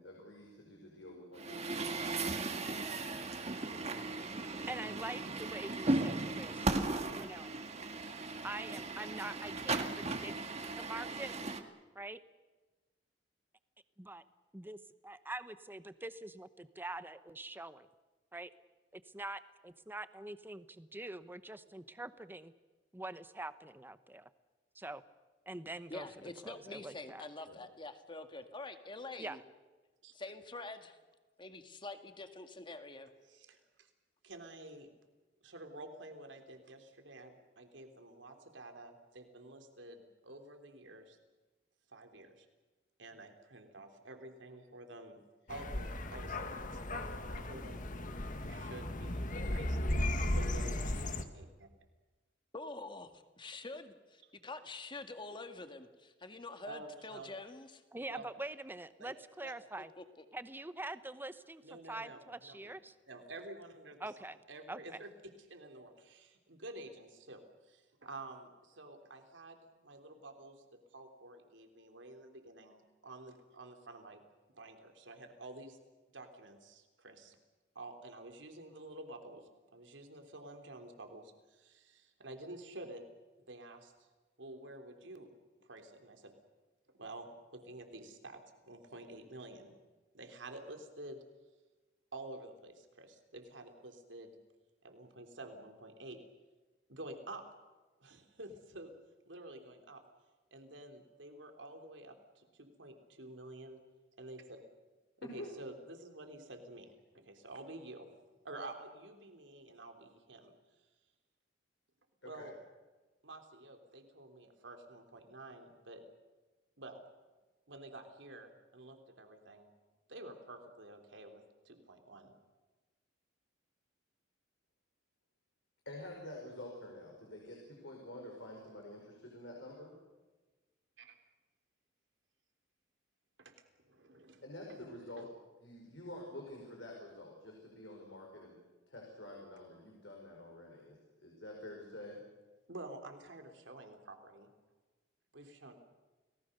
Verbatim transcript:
agreed to do the deal with like. And I like the way you said this. You know, I am. I'm not. I can't predict the market, right? But this, I would say, but this is what the data is showing, right? It's not. It's not anything to do. We're just interpreting what is happening out there. So, and then go yeah, for the it's not me like saying. That. I love that. Yeah, real good. All right, Elaine. Yeah. Same thread, maybe slightly different scenario. Can I sort of role play what I did yesterday? I, I gave them lots of data. They've been listed over the years, five years. And I printed off everything for them. Oh, should? You can't should all over them. Have you not heard uh, Phil no. Jones? Yeah, no. But wait a minute. Let's clarify. Have you had the listing for no, no, five no, plus no, years? No, everyone under the okay. Every okay. other agent in the world. Good agents, too. Um, so I had my little bubbles that Paul Corey gave me right in the beginning on the on the front of my binder. So I had all these documents, Chris, all, and I was using the little bubbles. I was using the Phil M. Jones bubbles, and I didn't should it. They asked, well, where would you price it? And I said, well, looking at these stats, one point eight million. They had it listed all over the place, Chris. They've had it listed at one point seven, one point eight, going up. So literally going up. And then they were all the way up to two point two million. And they said, okay, so this is what he said to me. Okay, so I'll be you. Or I'll, you be me and I'll be him. Okay. Well, Mossy Oak, they told me at first one point nine, but, well, when they got here and looked at everything, they were perfectly okay with two point one. And how did that result turn out? Did they get two point one or find somebody interested in that number? And that's the result. You, you aren't looking for that result just to be on the market and test drive a number. You've done that already. Is, is that fair to say? Well, I'm tired of showing the property. We've shown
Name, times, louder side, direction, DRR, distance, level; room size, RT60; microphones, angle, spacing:
voice 1, 0.0-2.1 27.5-27.6 105.4-105.5 112.2-112.5 125.9-129.9 134.4-135.3 135.6-138.6 138.9-142.2, left 1 dB, 80° left, 0 dB, 5.3 m, -48 dB
Truck, 1.4-11.6, right 2 dB, 35° right, 1.9 m, -37 dB
voice 2, 4.7-6.7 7.2-7.5 8.4-10.3 10.8-11.3 11.9-12.2 14.0-14.2 14.5-17.9 18.3-18.5 18.9-22.5 22.9-24.3 24.7-25.0 25.5-26.1 26.4-27.3 29.2-29.4 57.9-59.9 60.3-61.6 61.9-62.9 64.0-64.4 64.7-65.0, right 2 dB, 10° right, 13 dB, 0.9 m, -45 dB
voice 3, 25.9-29.4 30.1-31.0 31.4-33.1 52.5-57.8 60.0-60.3, left 2 dB, 25° left, 7 dB, 1.9 m, -46 dB
voice 4, 33.3-33.9 34.2-34.9 35.4-41.2 41.9-42.4 43.0-45.2 45.5-47.2 47.4-47.8 48.4-49.8 50.3-51.7 56.6-57.3 58.1-58.3 59.0-59.1 59.4-59.5 61.6-62.8 63.1-65.1 65.5-70.5 70.9-74.2 74.6-75.8 76.1-77.4 77.7-83.0 83.5-83.9 84.4-85.3 85.6-86.3 86.9-87.3 87.5-89.7 90.1-91.2 92.1-94.3 94.8-96.2 96.9-97.4 98.0-98.9 99.3-100.0 100.5-103.8 104.2-104.6 105.2-106.9 107.1-108.1 108.4-110.5 112.2-112.5 113.2-116.0 116.8-117.0 117.7-119.7 120.1-122.3 131.0-131.1 133.4-133.5 133.8-135.2 142.7-144.5 145.3-145.7, right 2 dB, 85° right, 5 dB, 3.4 m, -50 dB
sound 1, 45.5-51.2, left 1 dB, 45° left, 1.8 m, -36 dB
30.0 x 19.5 x 6.7 m, 1.2 s
head